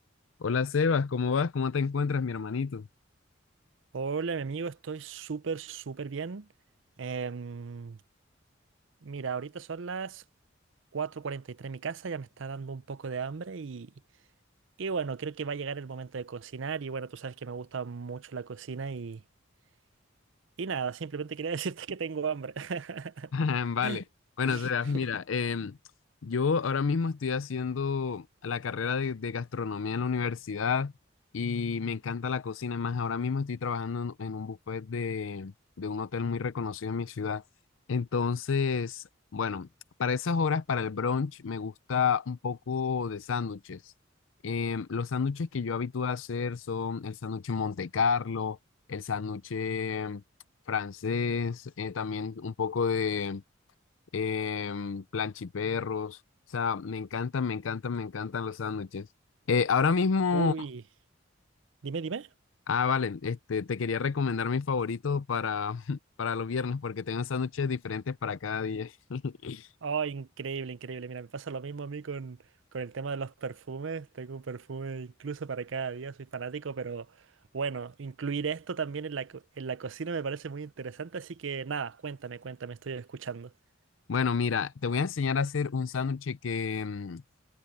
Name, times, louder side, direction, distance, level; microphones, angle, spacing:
voice 1, 0.4-2.9 23.3-24.0 24.4-25.8 26.2-30.9 31.3-37.4 37.9-39.0 39.3-39.7 40.0-43.9 44.4-48.6 48.9-50.2 50.7-53.4 54.1-56.2 56.5-59.1 59.5-60.5 62.7-69.7 84.1-87.2, left 5 dB, 85° left, 0.5 m, -30 dB
voice 2, 3.9-6.5 7.0-8.0 9.0-10.2 10.9-13.9 14.8-19.2 20.6-23.3 23.8-24.0 24.4-24.7 24.9-25.1 60.3-60.8 61.8-62.3 69.8-72.4 72.7-77.3 77.5-83.5, right 5 dB, 70° right, 0.6 m, -35 dB
head